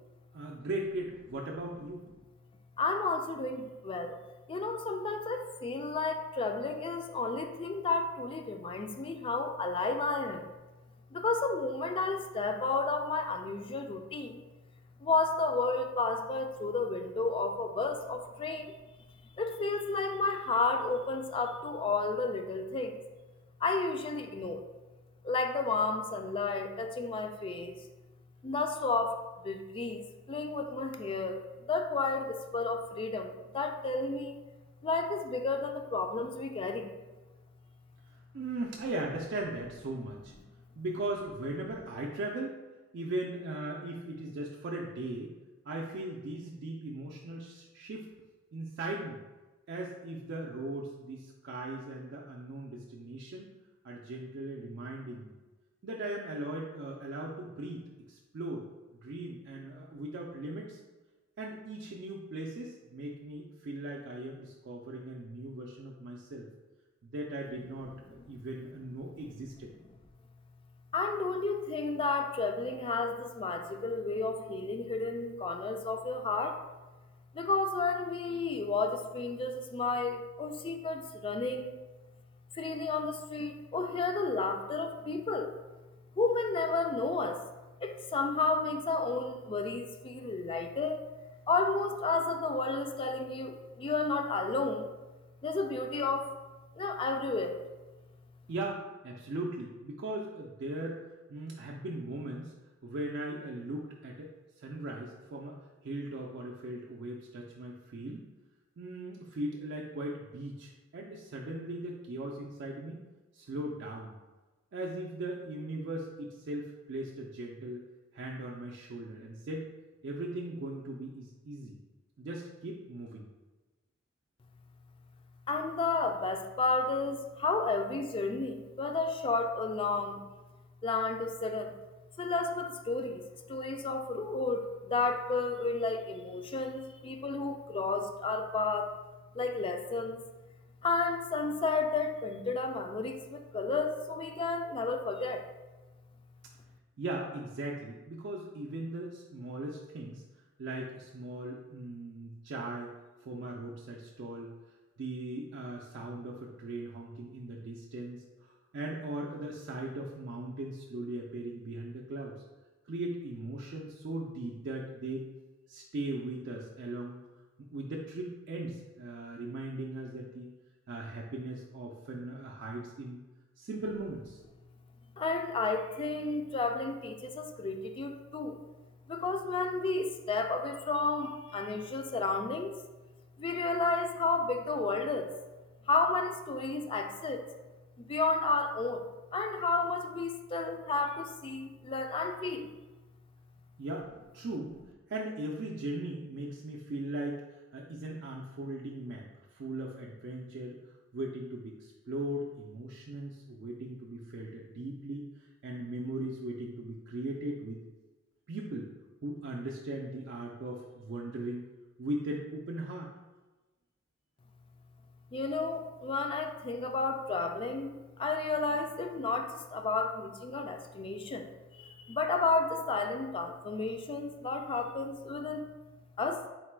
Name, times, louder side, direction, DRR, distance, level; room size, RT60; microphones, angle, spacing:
voice 1, 0.3-2.1 38.3-40.3 40.8-42.6 42.9-45.3 45.6-48.1 48.5-49.2 49.7-53.5 53.8-55.3 55.8-58.7 59.0-60.8 61.4-66.5 67.0-69.7 98.5-101.0 101.3-102.5 102.8-104.3 104.6-108.2 108.8-113.0 113.3-114.1 114.7-117.8 118.1-119.7 120.0-121.7 122.2-123.2 147.0-150.2 150.6-152.9 153.2-154.5 155.0-162.4 162.8-165.3 165.7-167.2 167.7-170.5 170.9-173.2 173.6-174.4 193.8-194.1 194.3-194.8 195.1-200.8 201.1-207.8 208.5-208.9 209.2-211.7 212.0-213.1, right 1 dB, 60° right, -2 dB, 0.4 m, -39 dB
voice 2, 2.8-4.2 4.5-10.5 11.1-14.4 15.0-18.7 19.4-23.0 23.6-24.6 25.2-27.8 28.4-34.4 34.8-36.9 70.9-76.6 77.3-81.8 82.5-85.5 86.2-87.4 87.8-91.1 91.5-94.9 95.4-96.3 96.8-97.6 125.5-130.2 130.8-131.7 132.2-138.9 139.3-140.2 140.8-145.4 175.2-178.6 179.1-182.7 183.4-185.3 185.9-187.5 188.0-189.0 189.3-192.7 215.3-221.5 221.7-225.6 226.2-226.4, left 3 dB, 25° left, 6 dB, 0.3 m, -32 dB
4.0 x 2.2 x 4.4 m, 1.2 s
head